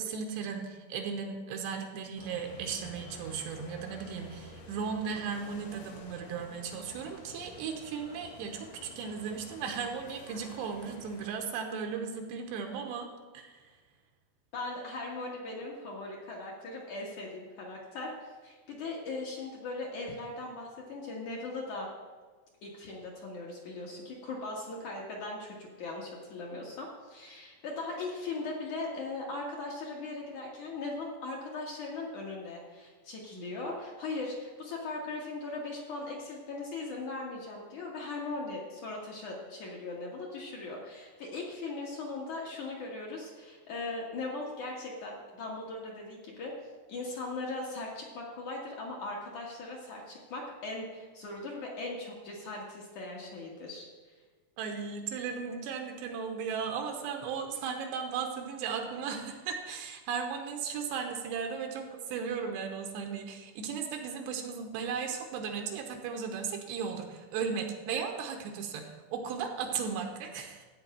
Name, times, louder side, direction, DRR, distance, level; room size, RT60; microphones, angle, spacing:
voice 1, 0.0-13.1 13.3-13.5 54.6-70.7, right 6 dB, 80° right, 4 dB, 3.3 m, -36 dB
sound 1, 2.2-11.3, left 3 dB, 80° left, 1.5 m, -50 dB
voice 2, 14.5-21.9 22.6-46.5 46.9-53.9, left 3 dB, 55° left, -3 dB, 2.5 m, -39 dB
13.5 x 4.7 x 8.8 m, 1.4 s
omnidirectional pair, 5.0 m